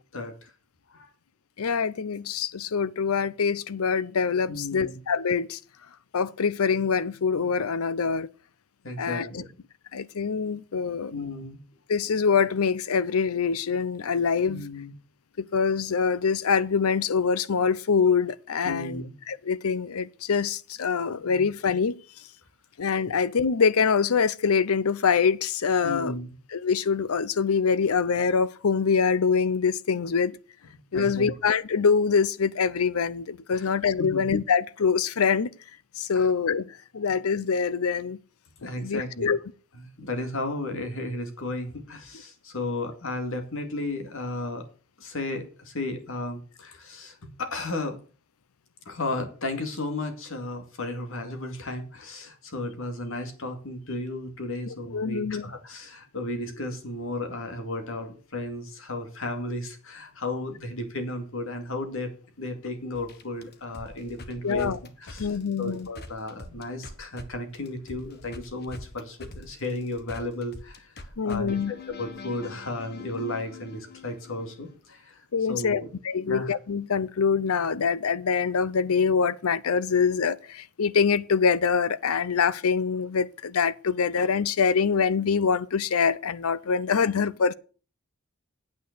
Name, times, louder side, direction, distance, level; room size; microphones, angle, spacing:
voice 1, 0.1-0.5 0.9-1.1 4.5-5.0 8.8-9.5 11.1-11.6 14.5-14.9 18.6-19.1 21.3-21.4 25.8-26.3 30.9-31.3 33.5-33.7 34.0-34.2 36.1-36.3 38.6-39.4 39.7-44.7 45.0-48.0 48.9-62.1 62.4-64.7 65.0-70.9 71.2-75.9 76.2-76.6, left 2 dB, 65° left, 2.4 m, -34 dB
voice 2, 1.6-5.6 6.1-8.3 9.0-9.4 9.9-11.1 11.9-14.6 15.4-22.0 22.8-26.2 26.5-30.4 30.9-35.5 36.0-38.2 38.8-39.4 54.7-55.4 64.4-64.8 65.2-65.9 71.2-71.7 75.3-87.5, left 6 dB, 85° left, 0.6 m, -24 dB
sound 1, 62.9-67.3 67.5-74.8, left 3 dB, 50° left, 1.3 m, -44 dB
9.3 x 8.3 x 6.7 m
head